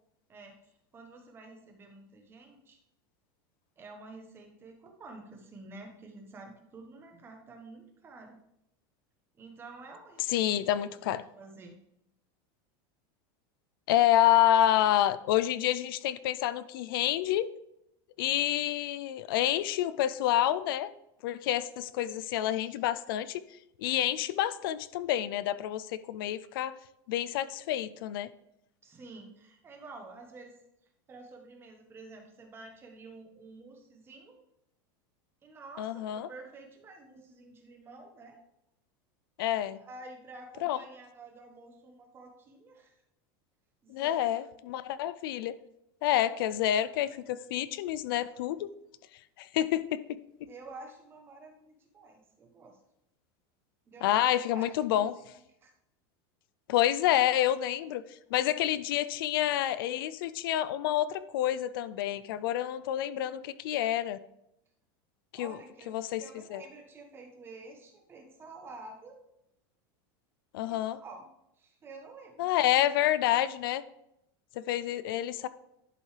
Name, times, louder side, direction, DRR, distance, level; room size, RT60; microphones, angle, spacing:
voice 1, 0.3-2.8 3.8-8.4 9.4-10.5 10.8-11.0 11.4-11.8 28.8-30.6 31.1-34.3 35.4-38.4 39.8-43.0 43.8-44.4 50.5-52.8 53.9-55.1 55.6-55.7 65.3-69.2 70.7-71.3 71.6-72.7, right 3 dB, 20° right, 3 dB, 1.3 m, -49 dB
voice 2, 10.3-11.2 13.9-17.5 18.2-20.9 21.2-23.4 23.8-26.7 27.1-28.3 35.8-36.3 39.4-39.8 40.6-40.8 43.9-45.6 46.0-48.7 49.4-50.0 54.0-55.1 56.7-58.0 58.3-64.2 65.3-65.6 65.9-66.2 66.5-66.6 70.5-71.0 72.4-73.8 74.6-75.5, left 12 dB, 80° left, 15 dB, 0.5 m, -28 dB
11.5 x 5.4 x 3.4 m, 0.82 s
supercardioid pair, 155°, 12 cm